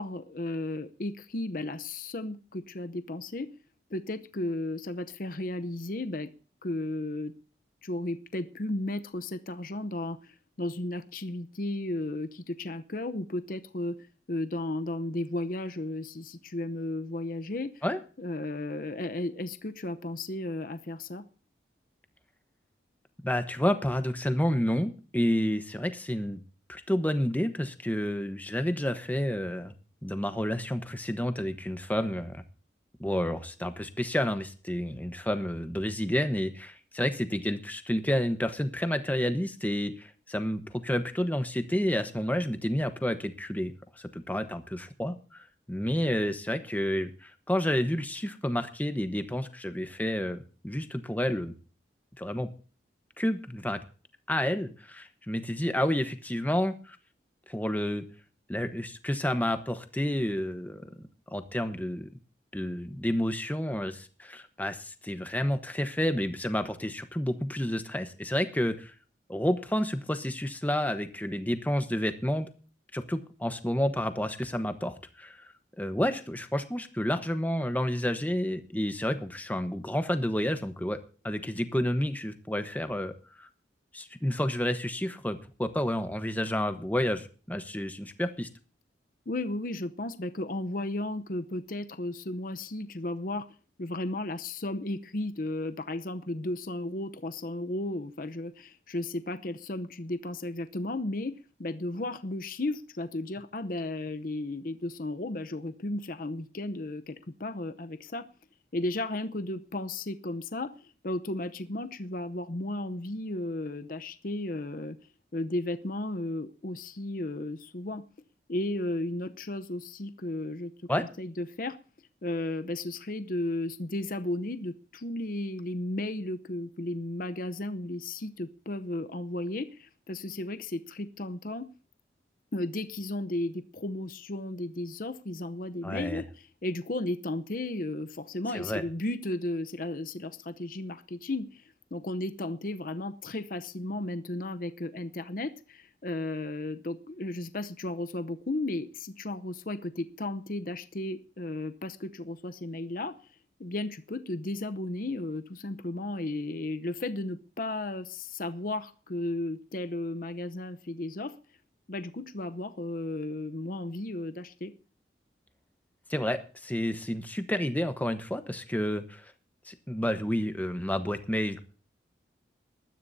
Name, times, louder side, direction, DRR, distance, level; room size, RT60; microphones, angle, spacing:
voice 1, 0.0-3.5 3.9-6.3 6.6-7.3 7.8-14.0 14.3-17.8 18.2-21.2 89.3-93.5 93.8-108.3 108.7-115.0 115.3-118.0 118.5-121.8 122.2-131.7 132.5-141.6 141.9-153.1 153.6-161.3 161.9-164.7, left 2 dB, 50° left, 10 dB, 0.8 m, -34 dB
voice 2, 23.2-26.4 26.7-29.7 30.0-32.4 33.0-51.5 52.2-52.5 53.2-53.8 54.3-57.0 57.5-58.0 58.5-60.9 61.3-62.1 62.5-68.9 69.3-72.5 72.9-83.1 83.4-83.5 83.9-88.5 120.9-121.0 135.8-136.2 138.5-138.8 166.1-169.3 169.6-171.6, equal, 10° left, 9 dB, 1.0 m, -30 dB
20.0 x 13.5 x 2.7 m, 0.38 s
head